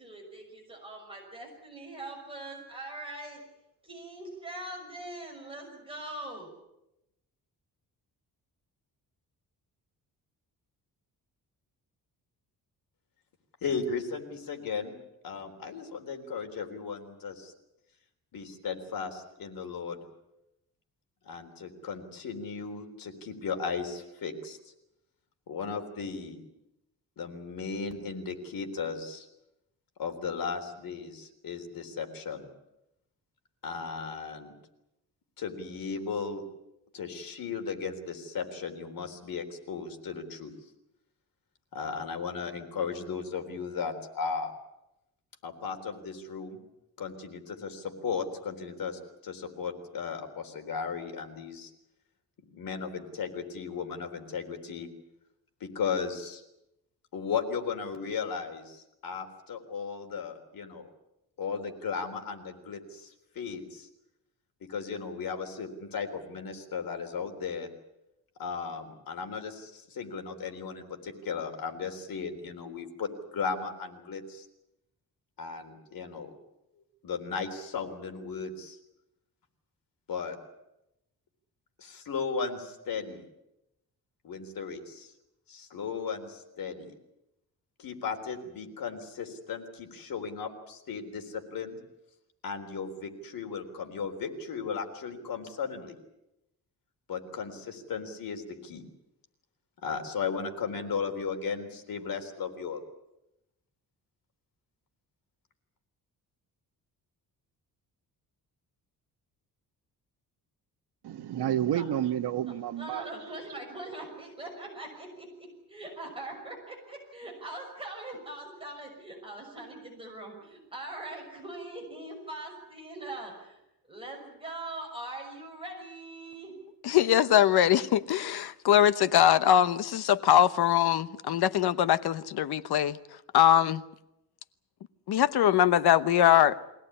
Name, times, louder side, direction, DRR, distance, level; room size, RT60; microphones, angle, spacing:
voice 1, 0.0-3.4 3.8-6.5 111.7-112.0 112.8-126.6, right 2 dB, 15° right, 0 dB, 6.2 m, -42 dB
voice 2, 13.6-14.9 15.2-17.5 18.3-20.0 21.3-24.6 25.5-26.4 27.2-29.3 30.0-32.5 33.6-34.5 35.4-36.4 36.9-40.5 41.7-44.5 45.4-46.6 47.0-51.7 52.5-54.9 55.6-56.4 57.1-60.9 61.4-63.9 64.6-67.7 68.4-74.5 75.4-76.3 77.0-78.8 80.1-80.4 81.8-83.2 84.2-85.1 85.5-86.9 87.8-91.8 92.4-96.0 97.1-98.8 99.8-102.8, left 5 dB, 60° left, 4 dB, 3.8 m, -36 dB
voice 3, 111.0-113.1, right 11 dB, 85° right, 9 dB, 1.3 m, -30 dB
voice 4, 126.9-133.0 133.3-133.8 135.1-136.6, left 11 dB, 80° left, 14 dB, 1.0 m, -22 dB
23.5 x 17.5 x 9.9 m, 0.89 s
wide cardioid pair, 170°, 38 cm